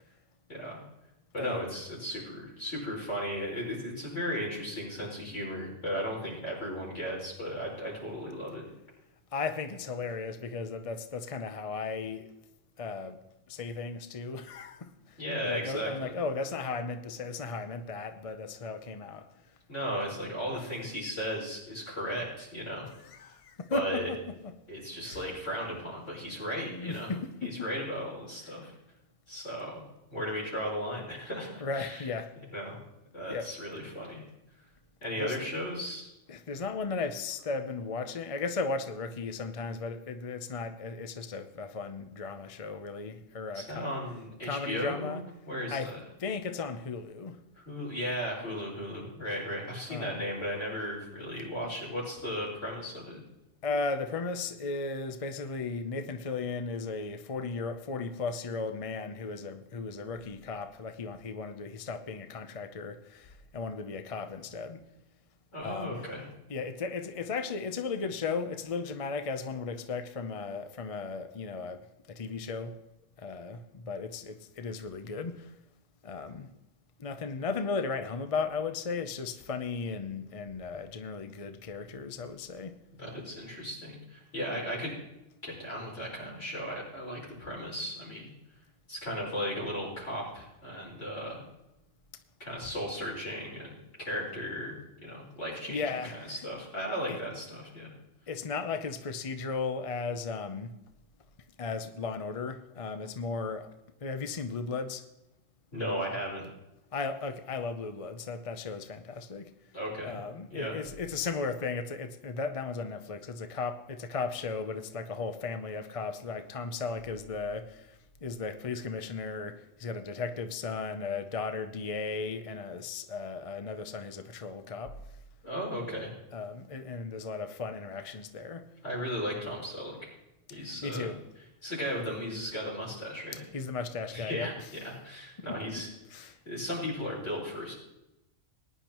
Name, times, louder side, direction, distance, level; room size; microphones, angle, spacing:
voice 1, 0.5-0.8 1.3-8.6 15.2-16.1 19.7-22.9 23.2-23.4 23.7-24.1 24.7-27.1 27.4-28.7 29.3-29.8 30.1-32.0 32.5-32.8 33.1-34.2 35.0-36.1 43.5-45.9 47.6-53.2 65.5-66.2 83.0-84.9 85.4-88.3 88.9-91.4 92.4-95.9 96.2-97.9 105.7-106.5 109.7-110.1 110.5-110.8 125.4-126.1 128.8-130.0 130.5-131.1 131.6-133.4 134.1-134.5 134.8-135.9 136.5-137.7, equal, 65° left, 5.4 m, -36 dB
voice 2, 1.4-1.7 9.3-12.3 12.8-19.3 20.4-20.7 23.0-24.5 25.0-25.2 26.7-27.7 28.5-28.6 31.6-32.4 33.3-33.5 35.2-35.4 36.3-43.8 44.4-45.2 45.7-45.9 46.2-47.4 49.9-50.2 53.6-64.8 65.6-66.1 66.5-72.8 73.2-75.5 76.0-76.5 77.0-82.8 95.7-96.5 97.1-97.2 98.3-100.7 101.6-103.7 104.0-105.1 106.9-109.5 110.0-125.0 126.3-128.7 130.5-131.2 133.5-134.7 135.4-135.8 136.1-136.4, left 4 dB, 40° left, 0.6 m, -36 dB
20.0 x 10.5 x 3.0 m
omnidirectional pair, 1.4 m